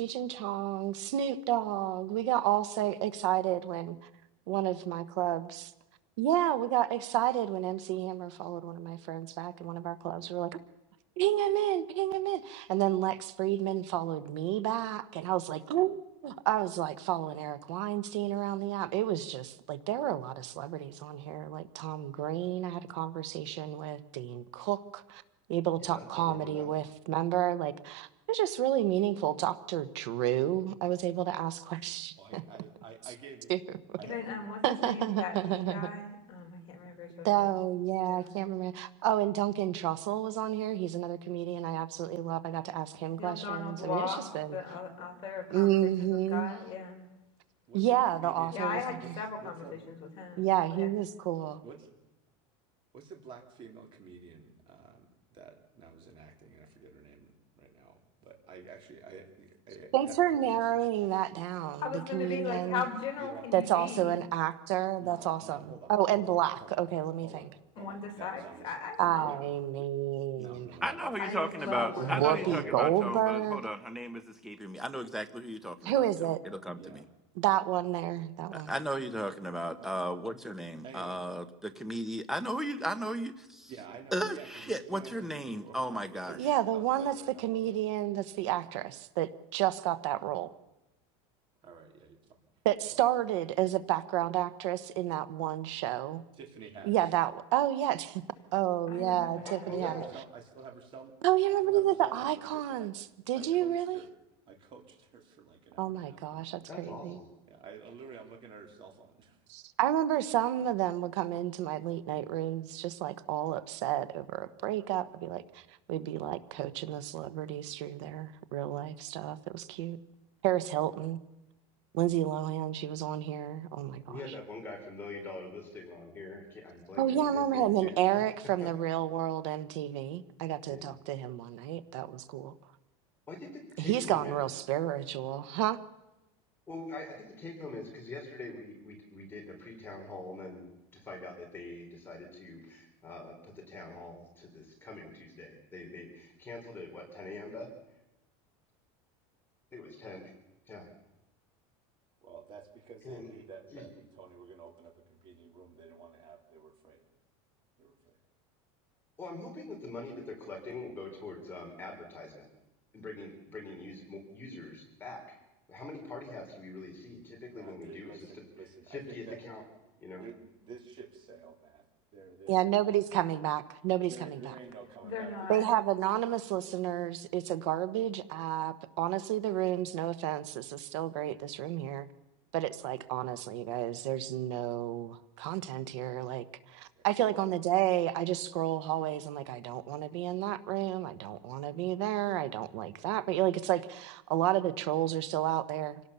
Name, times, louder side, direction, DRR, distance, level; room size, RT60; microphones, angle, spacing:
voice 1, 0.0-4.0 4.5-5.5 6.2-10.5 11.2-25.2 25.5-32.4 33.5-33.6 34.6-35.9 37.2-44.6 45.5-46.5 47.7-48.8 50.4-51.6 59.9-62.8 63.5-65.6 65.9-67.4 69.0-70.7 72.0-73.6 75.8-76.4 77.4-78.7 86.3-87.1 87.4-90.5 92.6-96.2 96.8-98.2 98.5-99.9 101.2-102.9 103.3-104.0 105.8-107.2 109.5-115.6 115.9-120.0 120.4-121.2 121.9-124.2 127.0-132.5 133.8-135.8 172.5-174.4 175.5-182.1 182.5-196.0, right 14 dB, 75° right, 14 dB, 1.2 m, -31 dB
voice 2, 25.8-26.7 71.7-73.1 99.4-100.1 106.7-107.3 124.1-128.0 130.7-130.9 133.3-134.5 136.7-140.7 140.9-147.7 149.7-150.3 150.7-150.8 153.0-153.3 153.7-153.9 159.2-162.5 162.9-165.4 165.7-168.5 168.9-169.6 170.0-170.2, left 2 dB, 15° left, 1 dB, 3.9 m, -44 dB
voice 3, 32.2-33.5 34.0-34.2 43.8-43.9 47.7-49.1 49.4-49.8 51.6-51.9 52.9-61.4 63.2-63.5 65.0-66.8 67.2-68.8 69.2-69.4 69.8-69.9 70.4-72.3 76.8-77.0 79.8-80.2 80.8-81.2 83.7-87.8 91.6-92.2 92.9-93.0 96.3-97.1 99.3-101.1 101.6-102.9 103.3-104.1 104.5-106.6 107.5-109.4 110.6-110.7 152.2-157.0 157.8-158.2 167.5-169.4 170.1-171.9 172.1-173.0 174.1-175.8 187.0-187.5, right 6 dB, 35° right, 3 dB, 3.5 m, -50 dB
voice 4, 34.0-37.5 38.0-38.3 43.2-44.2 44.5-47.0 48.5-50.4 50.7-50.9 61.8-64.2 67.8-69.4 71.2-72.4 98.9-99.6 175.0-175.6, left 6 dB, 30° left, 2 dB, 4.7 m, -38 dB
voice 5, 70.8-76.8 78.5-83.7 84.1-86.4, right 1 dB, ahead, 9 dB, 1.2 m, -35 dB
27.0 x 17.5 x 6.9 m, 0.95 s
supercardioid pair, 160°, 15 cm